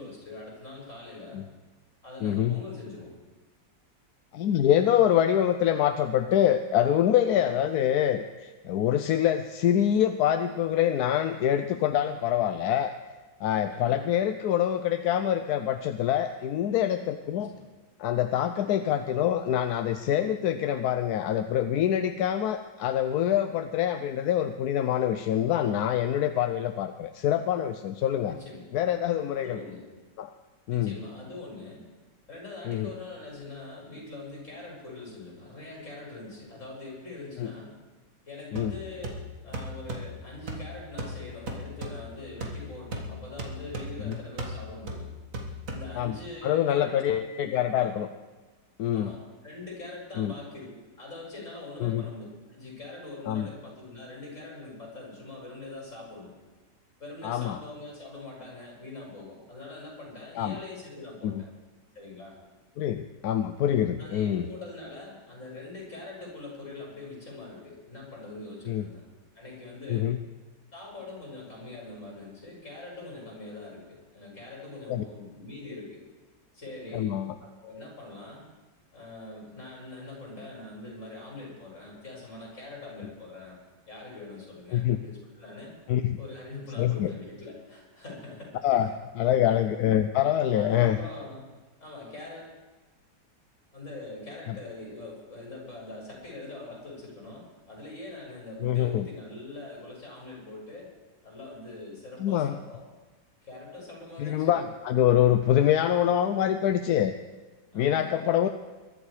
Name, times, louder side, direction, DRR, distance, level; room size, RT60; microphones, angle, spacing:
voice 1, 0.0-1.5 2.0-3.1 7.3-7.5 13.7-14.0 17.3-17.6 28.3-28.6 29.3-29.8 30.7-31.8 32.3-37.7 38.3-39.2 39.4-45.1 45.7-47.9 48.9-50.7 51.0-56.4 57.0-61.3 61.9-62.3 64.0-69.0 69.3-70.1 70.7-76.0 76.5-78.4 78.9-83.6 83.9-85.7 86.2-88.6 89.3-89.6 90.5-91.5 91.8-92.5 93.7-100.9 101.2-102.8 103.4-104.6 107.7-108.1, left 2 dB, 40° left, -3 dB, 6.2 m, -43 dB
voice 2, 2.2-2.6 4.3-12.9 13.4-17.5 18.0-28.4 28.7-29.6 30.2-30.3 30.7-31.0 32.7-32.9 37.4-37.5 38.5-38.8 44.0-44.2 46.0-46.2 46.4-48.1 48.8-49.1 50.2-50.3 51.8-52.0 53.3-53.5 57.2-57.6 60.4-60.6 61.2-61.4 62.8-64.5 68.7-68.9 69.9-70.2 74.9-75.0 76.9-77.3 84.7-85.0 85.9-86.2 86.8-87.1 88.6-91.0 94.5-94.6 98.6-99.1 102.2-102.6 104.2-107.2 107.7-108.5, left 10 dB, 70° left, 9 dB, 1.1 m, -25 dB
sound 1, 38.6-46.3, equal, 50° right, 2.1 m, -38 dB
22.0 x 12.0 x 4.9 m, 1.3 s
omnidirectional pair, 1.9 m